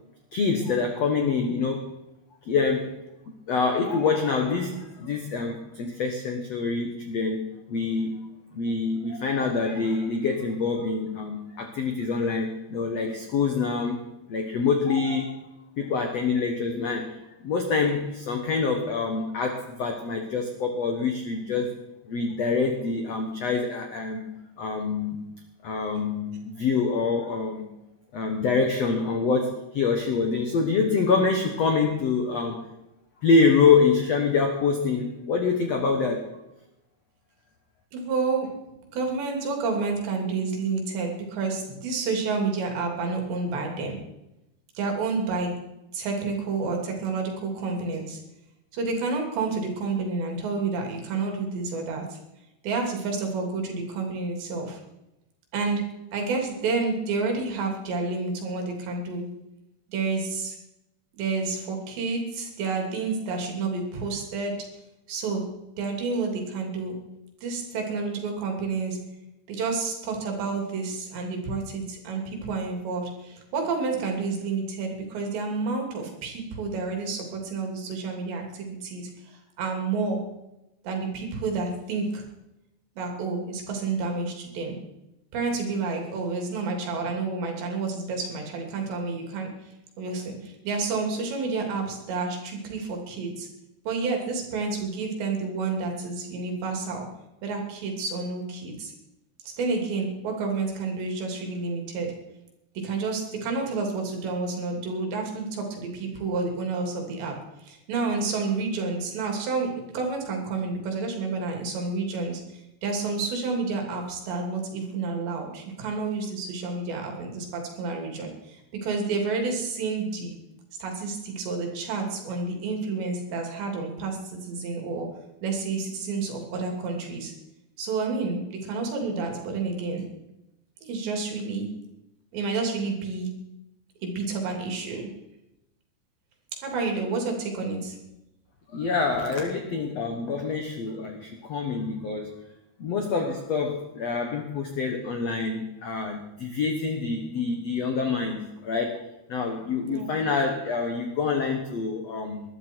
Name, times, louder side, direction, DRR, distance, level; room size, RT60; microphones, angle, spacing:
voice 1, 0.3-1.9 2.4-3.0 3.5-8.3 8.5-14.0 14.3-15.4 15.8-21.7 22.1-24.2 24.6-25.2 25.6-27.7 28.1-32.7 33.2-36.3 138.7-142.4 142.8-152.4, left 4 dB, 70° left, 4 dB, 1.5 m, -26 dB
voice 2, 37.9-38.5 38.9-44.0 44.7-45.6 45.9-48.2 48.7-52.2 52.6-54.8 55.5-55.8 56.1-59.2 59.9-60.6 61.2-64.5 65.1-65.4 65.8-67.0 67.4-69.0 69.5-80.2 80.8-82.2 83.0-84.8 85.3-89.5 90.0-93.5 93.8-97.0 97.4-98.9 99.6-102.1 102.7-107.4 107.6-112.4 112.8-120.3 120.8-125.1 125.4-127.3 127.8-130.0 130.8-131.7 132.3-133.3 134.0-135.1 136.6-138.0 149.9-150.2, right 4 dB, 75° right, 2 dB, 5.1 m, -29 dB
20.5 x 12.5 x 4.6 m, 0.91 s
omnidirectional pair, 5.0 m